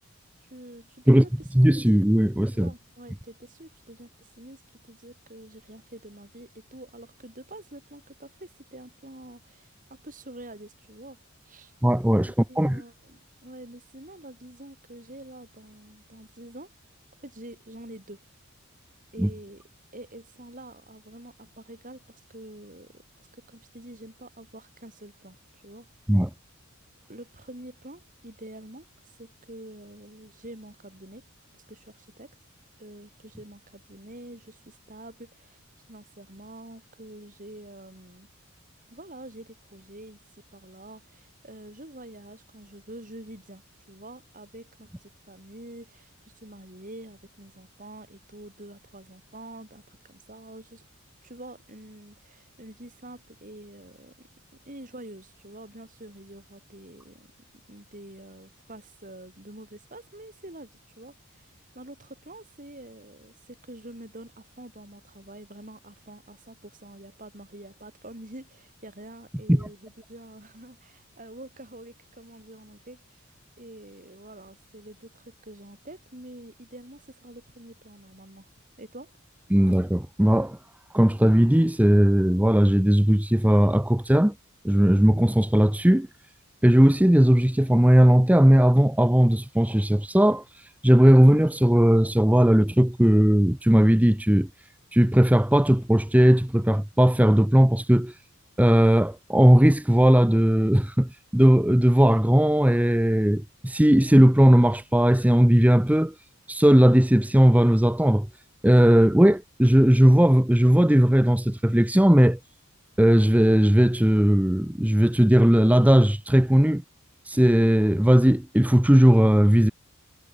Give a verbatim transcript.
Tu, tu Tu deviens restes pessimiste. dessus, ouais, ouais, c'est vrai. Franchement, ouais, t'es déçu, tu deviens pessimiste, tu te dis que j'ai rien fait de ma vie et tout. Alors que de base, le plan que t'as fait, c'était un plan un peu surréaliste, tu vois. Ouais, ouais, je comprends, Mais, mais euh, ouais, mais sinon, la vision que j'ai là dans, dans dix ans, en fait, j'ai, j'en ai deux. Et, et elles sont là à vraiment à part égale parce que, parce que comme je t'ai dit, j'aime pas avoir qu'un seul plan, tu vois. ouais, Le premier plan, idéalement, c'est que euh, j'ai mon cabinet, parce que je suis architecte, euh, que j'ai mon cabinet, je suis stable financièrement, que j'ai euh, voilà, j'ai des projets ici par là, euh, je voyage quand je veux, je vis bien, tu vois, avec ma petite famille, je suis mariée avec mes enfants et tout, deux à trois enfants, un truc comme ça, juste, tu vois, une, une vie simple et, euh, et joyeuse, tu vois. Bien sûr, il y aura des, des euh, faces, euh, de mauvaises faces, mais c'est la vie, tu vois. Dans l'autre plan, c'est euh, c'est que je me donne à fond dans mon travail, vraiment à fond, à cent pour cent. Il n'y a pas de mari, il n'y a pas de famille, il n'y a rien. Et je deviens un workaholic, comme on dit en anglais. Et voilà, c'est les deux trucs que j'ai en tête, mais idéalement, ce sera le premier plan normalement. Et toi? hmm, d'accord. Bah, comme je t'avais dit, c'est, voilà, j'ai des objectifs à, à court terme, je, je me concentre là-dessus. Et j'ai aussi des objectifs à moyen long terme, mais avant, avant de se pencher sur ça, j'aimerais revenir sur, euh, sur voilà, le truc que tu m'avais dit. Tu, tu préfères pas te projeter, tu préfères pas faire de plan parce que euh, on risque voilà, de, de, de voir grand et si, si le plan ne marche pas et si on divise un peu, seule la déception va nous attendre. Euh, oui, je, je vois, je vois du vrai dans cette réflexion, mais euh, je vais, je vais te, je vais te dire le- l'adage très connu, c'est, vas-y, il faut toujours euh, viser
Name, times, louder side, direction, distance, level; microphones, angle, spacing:
voice 1, 0.4-1.3 2.5-11.2 11.4-11.7 12.2-16.7 17.2-18.2 19.1-19.6 19.9-25.9 27.1-31.2 31.5-32.3 32.8-35.6 35.9-38.3 38.9-40.2 40.5-50.8 51.2-54.3 54.7-57.3 57.7-61.5 61.7-73.2 73.6-78.5 78.8-79.1, right 1 dB, 40° right, 6.0 m, -46 dB
voice 2, 1.6-2.7 11.8-12.8 19.2-19.3 26.1-26.3 69.5-69.6 79.5-80.6 80.9-84.3 84.6-86.1 86.6-94.5 94.9-98.2 98.6-106.1 106.5-108.3 108.6-112.4 113.0-116.8 117.2-119.7, equal, 5° right, 0.7 m, -18 dB
head